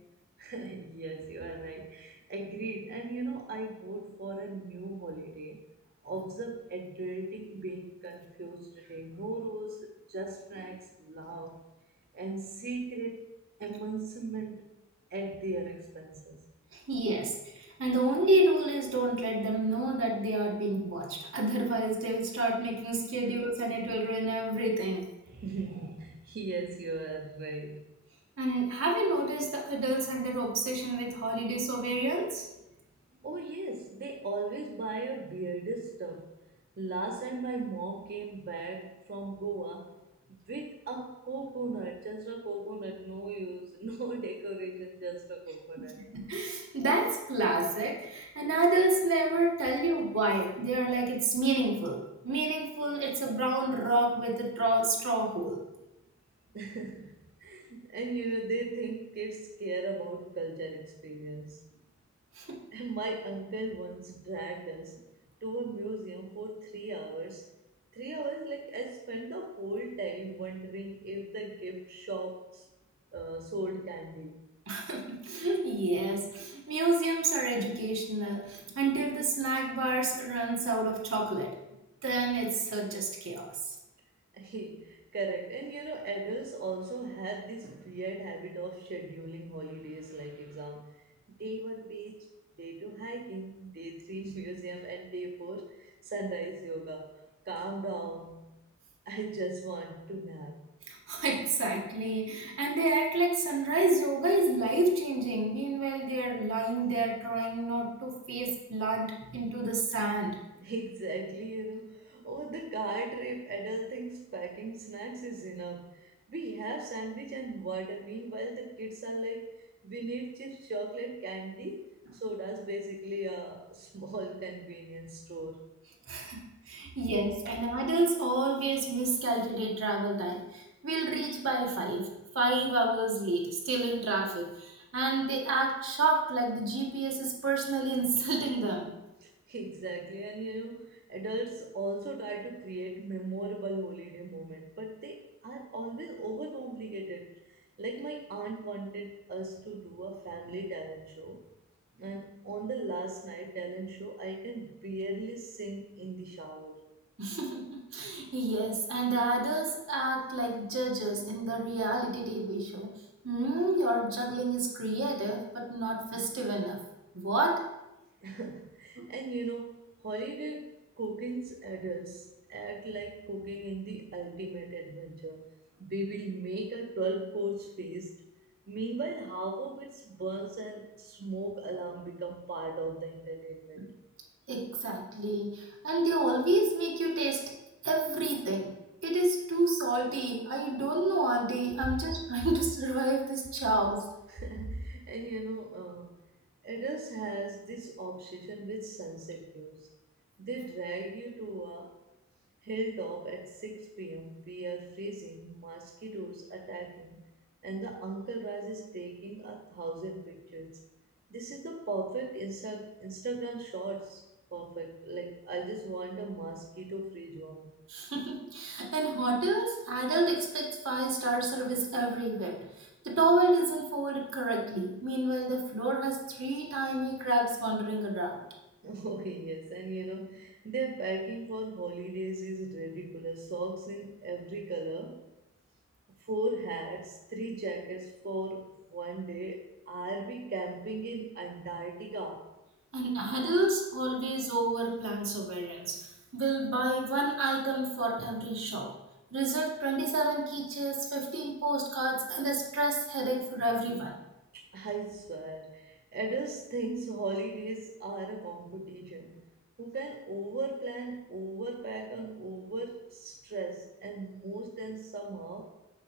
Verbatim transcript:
Yes, you are right. Agreed. And you know, I vote for a new holiday. Observe adulting being confused today. No rules, just snacks, love, and secret amusement at their expenses. Yes, and the only rule is don't let them know that they are being watched. Otherwise, they will start making schedules and it will ruin everything. Yes, you are right. And have you noticed the adults and their obsession with holiday souvenirs? Oh, yes, they always buy a weirdest stuff. Last time my mom came back from Goa with a coconut, just a coconut, no use, no decoration, just a coconut. That's classic. And adults never tell you why. They are like it's meaningful. Meaningful, it's a brown rock with a draw straw hole. And you know, they think kids care about culture experience. And my uncle once dragged us to a museum for three hours. Three hours, like I spent the whole time wondering if the gift shops uh, sold candy. Yes, museums are educational until the snack bars runs out of chocolate. Then it's uh, just chaos. Correct. And you know, adults also have this weird habit of scheduling holidays like exam. Day one beach, day two hiking, day three museum, and day four sunrise yoga. Calm down. I just want to nap. Exactly. And they act like sunrise yoga is life changing. Meanwhile, they are lying there trying not to face blood into the sand. Exactly, you know. Oh, the car trip, adult thinks packing snacks is enough. We have sandwich and water. Meanwhile, the kids are like, we need chips, chocolate, candy. So that's basically a small convenience store. Yes, and adults always miscalculate travel time. We'll reach by five, five hours late, still in traffic. And they act shocked like the G P S is personally insulting them. Exactly, and you know, adults also try to create memorable holiday moment, but they are always overcomplicated. Like my aunt wanted us to do a family talent show, and on the last night talent show, I can barely sing in the shower. Yes, and the adults act like judges in the reality T V show. Hmm, your juggling is creative but not festive enough. What? And you know, holiday cooking's adults act like cooking in the ultimate adventure. We will make a twelve course feast. Meanwhile, half of its burns and smoke alarm become part of the entertainment. Exactly. And they always make you taste everything. It is too salty. I don't know, Auntie. I'm just trying to survive this chaos. And you know, uh, Adults has this obsession with sunset views. They drag you to a hilltop at six p m. We are freezing, mosquitoes attacking, and the Uncle Raj is taking a thousand pictures. This is the perfect Insta- Instagram shots. Perfect. Like, I just want a mosquito free zone. And hotels, adult expects five star service everywhere. The towel isn't folded correctly. Meanwhile, the floor has three tiny crabs wandering around. Oh, yes, and you know, their packing for holidays is ridiculous. Socks in every color, four hats, three jackets for one day. Are we camping in Antarctica? And adults always overplan sovereigns. Will buy one item for every shop. Result twenty-seven keychains, fifteen postcards, and a stress headache for everyone. I swear, adults think holidays are a competition. Who can overplan, overpack, and overstress, and most and somehow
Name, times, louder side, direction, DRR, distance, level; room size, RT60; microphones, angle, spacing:
voice 1, 0.4-5.6 6.0-11.6 12.1-13.3 13.6-14.6 15.1-16.4 23.2-23.3 25.3-27.9 33.2-36.3 36.8-40.0 40.3-46.1 56.5-57.1 57.4-61.6 62.7-65.0 65.4-67.5 67.9-72.6 73.1-74.5 84.3-90.9 91.3-92.3 92.6-97.2 97.5-98.4 99.1-100.6 110.6-121.9 122.2-125.6 139.2-147.4 147.8-151.4 152.0-156.8 168.2-175.5 175.8-178.2 178.7-183.9 194.3-196.2 196.6-199.9 200.4-202.0 202.6-207.2 207.6-210.8 211.3-214.2 214.5-217.7 228.8-235.2 236.2-242.5 254.5-259.4 259.8-265.7, right 2 dB, 50° right, 2 dB, 0.5 m, -38 dB
voice 2, 16.7-25.0 28.4-32.5 46.1-55.6 62.3-62.6 74.7-81.5 82.0-83.7 100.9-110.4 126.1-126.4 126.7-138.9 157.2-162.9 163.2-166.8 167.1-167.7 183.8-183.9 184.5-187.5 187.8-188.7 189.0-194.1 217.9-228.4 242.9-246.0 246.3-248.9 249.3-254.1, right 2 dB, 90° right, -1 dB, 1.4 m, -30 dB
7.3 x 5.4 x 3.0 m, 0.95 s
head